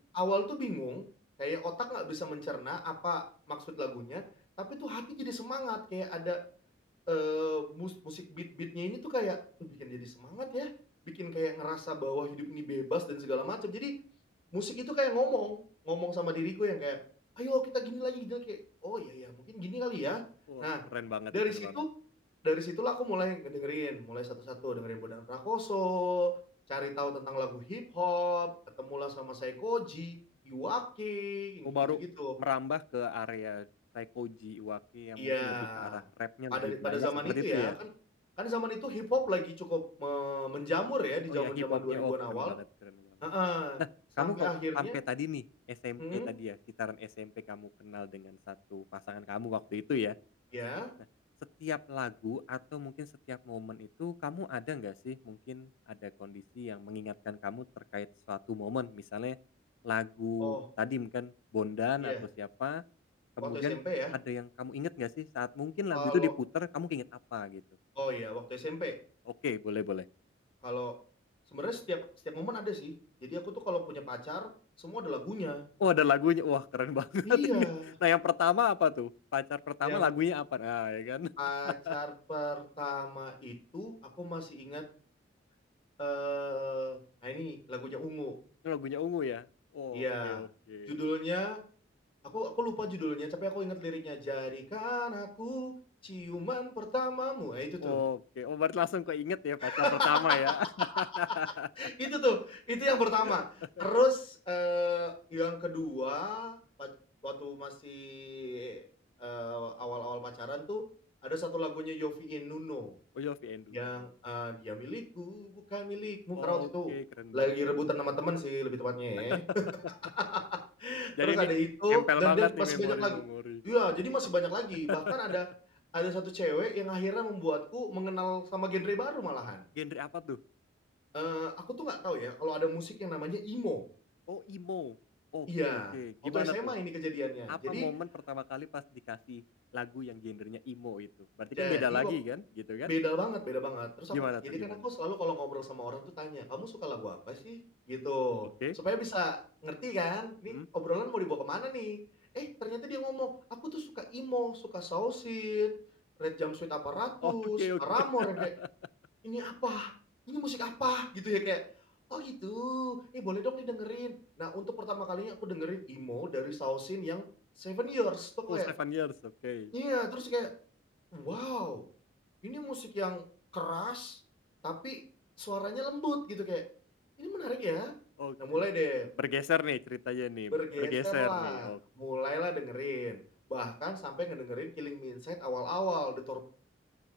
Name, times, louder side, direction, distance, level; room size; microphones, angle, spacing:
voice 1, 0.1-1.1 1.4-4.2 4.6-6.4 7.1-10.7 11.2-13.9 14.5-17.0 17.4-20.2 20.6-20.8 21.3-21.9 22.4-26.3 26.7-28.5 28.8-30.2 30.4-31.7 32.2-32.3 35.2-36.0 36.5-37.9 38.4-42.5 43.2-43.8 44.2-45.0 46.0-46.3 50.5-50.9 60.4-60.6 62.0-62.2 63.4-64.1 65.9-66.3 68.0-68.9 70.6-70.9 71.5-72.9 73.2-74.5 74.8-75.6 77.2-77.8 79.8-80.1 81.4-84.8 86.0-88.3 89.9-90.4 90.9-91.6 92.3-95.7 96.0-98.0 99.6-101.0 101.3-101.4 101.8-103.4 103.8-106.9 107.2-108.9 109.2-110.8 111.2-112.9 113.7-117.0 117.3-119.7 120.0-123.2 123.6-125.5 125.9-129.6 131.1-133.8 135.5-136.0 136.3-137.9 141.6-142.1 142.8-144.2 144.6-147.6 147.9-148.5 148.8-152.0 152.3-153.3 153.7-155.7 156.2-158.5 159.2-159.9 160.3-161.6 162.1-167.2 167.6-168.7 169.7-170.5 171.1-171.9 172.4-173.2 173.5-174.2 174.6-175.0 175.4-176.6 177.2-177.9 178.4-179.1 180.5-181.7 182.0-183.2 183.5-186.4, left 2 dB, 30° left, 1.2 m, -34 dB
voice 2, 20.5-21.7 31.6-32.0 32.4-33.7 33.9-35.5 35.8-37.7 41.3-43.2 44.2-44.5 44.7-50.1 51.6-59.4 59.8-62.8 63.4-63.8 64.1-67.0 67.3-67.6 69.4-70.1 75.8-77.7 78.0-81.3 81.6-82.0 88.6-89.4 89.7-91.0 97.8-101.7 102.9-103.0 103.2-103.4 103.8-103.9 113.2-114.1 116.4-117.5 119.3-119.4 121.2-121.5 121.9-123.6 124.9-125.0 129.8-130.4 134.3-135.0 135.3-136.7 137.5-138.8 139.1-139.4 139.7-141.1 141.4-142.9 144.1-144.9 148.6-148.8 150.5-150.7 157.2-157.8 158.4-158.5 168.5-169.7 178.2-178.6 179.2-180.5 180.8-181.8, left 8 dB, 90° left, 0.3 m, -34 dB
7.4 x 6.0 x 5.3 m
head